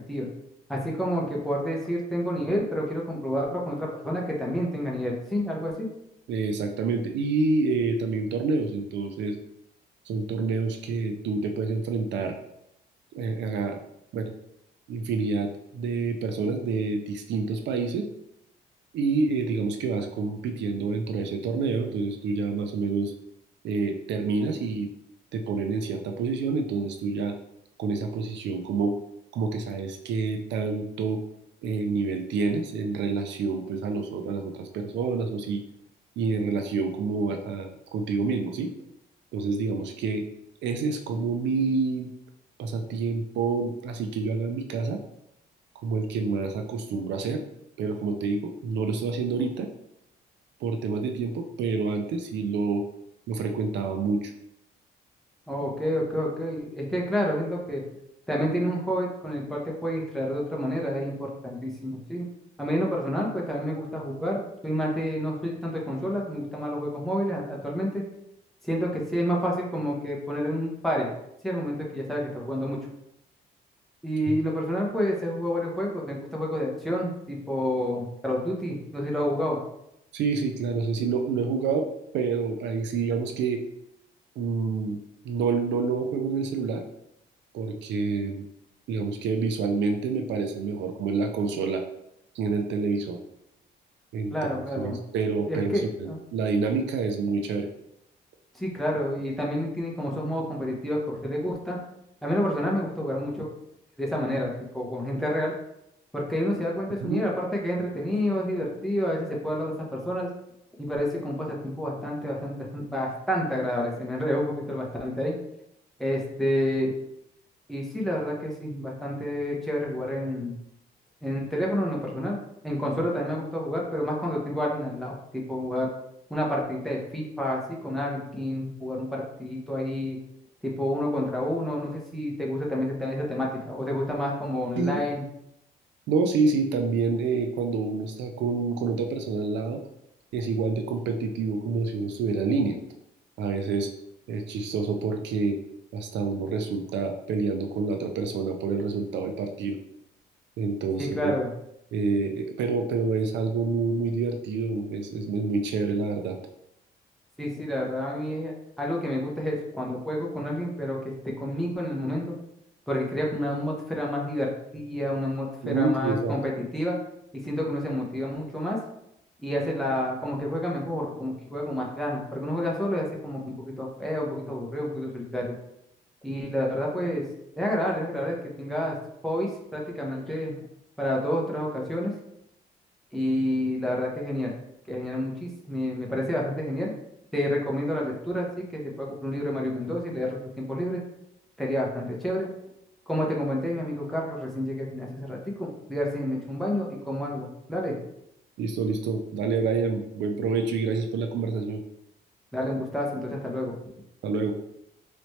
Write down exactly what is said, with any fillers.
sentido. Así como que poder decir tengo nivel, pero quiero comprobarlo con otra persona que también tenga nivel. Sí, algo así. Exactamente. Y eh, también torneos, entonces son torneos que tú te puedes enfrentar eh, a, bueno, infinidad de personas de distintos países y eh, digamos que vas compitiendo dentro de ese torneo, entonces tú ya más o menos eh, terminas y te ponen en cierta posición, entonces tú ya con esa posición como, como que sabes qué tanto eh, nivel tienes en relación pues, a, los, a las otras personas o sí, y en relación como a, a, contigo mismo, ¿sí? Entonces digamos que ese es como mi pasatiempo, así que yo haga en mi casa, como el que más acostumbro a hacer, pero como te digo, no lo estoy haciendo ahorita por temas de tiempo, pero antes sí lo, lo frecuentaba mucho. Ok, ok, ok. Es que claro, siento que también tiene un hobby con el cual te puedes distraer de otra manera, es importantísimo, ¿sí? A mí en lo personal, pues también me gusta jugar, soy más de, no soy tanto de consolas, me gustan más los juegos móviles actualmente. Siento que sí es más fácil como que poner un pare, ¿sí? Al momento que ya sabes que estás jugando mucho. Y lo personal, pues he jugado varios juegos, me gustan juegos de acción, tipo Call of Duty, no sé si lo he jugado. Sí, sí, claro, sí, sí, lo, lo he jugado, pero ahí sí digamos que mm, no, no lo juego en el celular, porque digamos que visualmente me parece mejor como en la consola y en el televisor. Claro, Entonces, claro. pero, Es pero sí, que, ah, la dinámica es muy chévere. sí, claro, y también tiene como esos modos competitivos que a usted le gusta. A mí en lo personal me gusta jugar mucho de esa manera, tipo con gente real, porque ahí uno se da cuenta de su nivel, aparte que es entretenido, es divertido, a veces se puede hablar de esas personas y parece como un pasatiempo bastante, bastante, bastante agradable. Se me enredó un poquito el bastante ahí. Este, y sí, la verdad que sí, bastante chévere jugar en, en teléfono en lo personal. En consola también me gusta jugar, pero más cuando tengo a alguien al lado, tipo jugar una partidita de FIFA así con alguien, jugar un partidito ahí, tipo uno contra uno. No sé si te gusta también, también esa temática o te gusta más como Y online. no, sí, sí, también eh, cuando uno está con, con otra persona al lado es igual de competitivo como si uno estuviera en línea. A veces es chistoso porque hasta uno resulta peleando con la otra persona por el resultado del partido. Sí, Entonces, claro. eh, pero, pero es algo muy, muy divertido, es, es muy muy chévere la verdad. Sí, sí, la verdad a mí algo que me gusta es eso, cuando juego con alguien, pero que esté conmigo en el momento, porque crea una atmósfera más divertida, una atmósfera Ujú, más exacto. competitiva, y siento que uno se motiva mucho más y hace la, como que juega mejor, como que juega con más ganas, porque uno juega solo y hace como que un poquito feo, un poquito aburrido, un poquito solitario. Y la verdad, pues, es agradable, es agradable que tengas hobbies prácticamente para dos o tres ocasiones. Y la verdad que es genial, que genial, muchísimo, me, me parece bastante genial. Te recomiendo la lectura, sí, que se pueda comprar un libro de Mario Mendoza y leerlo en sus tiempos libres, sería bastante chévere. Como te comenté, mi amigo Carlos, recién llegué al gimnasio hace ratico, voy a ver si me echo un baño y como algo. Dale, Listo, listo. Dale, Brian, buen provecho y gracias por la conversación. dale un gustazo, entonces hasta luego. Hasta luego.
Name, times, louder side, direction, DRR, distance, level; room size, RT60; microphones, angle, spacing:
voice 1, 0.7-5.9 55.5-57.8 58.3-62.3 62.6-68.0 68.6-71.1 71.4-72.8 74.0-79.6 94.3-95.0 95.5-96.2 98.5-101.8 102.2-103.5 104.0-105.5 106.1-110.3 110.8-115.3 116.0-116.9 117.7-120.6 121.2-122.4 122.6-125.9 126.3-130.2 130.6-135.2 151.0-151.5 157.4-161.1 161.4-162.4 162.9-167.0 167.4-168.8 169.4-175.5 176.2-177.3 177.6-179.0 179.2-180.5 181.0-182.1 183.1-184.5 184.9-186.9 187.3-191.0 191.6-192.5 193.1-198.0 202.5-203.7, equal, ahead, -3 dB, 1.1 m, -29 dB
voice 2, 6.3-9.4 10.1-12.4 13.1-13.8 14.1-14.3 14.9-18.1 18.9-23.1 23.6-24.9 25.3-27.3 27.8-29.0 29.3-31.2 31.6-35.6 36.2-38.7 39.3-40.2 40.6-42.1 42.6-45.0 45.8-47.4 47.8-49.7 50.6-52.8 53.3-54.3 80.1-81.9 82.1-83.6 84.4-85.0 85.2-86.8 87.5-88.5 88.9-91.8 92.3-93.2 94.1-94.3 94.8-97.7 107.0-107.2 134.8-135.0 136.1-139.8 140.3-142.8 143.4-143.9 144.3-145.6 145.9-149.8 150.6-151.3 151.9-156.4 165.6-166.4 198.6-201.8 204.2-204.6, right 4 dB, 80° right, 6 dB, 0.5 m, -28 dB
4.0 x 3.2 x 3.1 m, 0.79 s
cardioid pair, 110°, 18 cm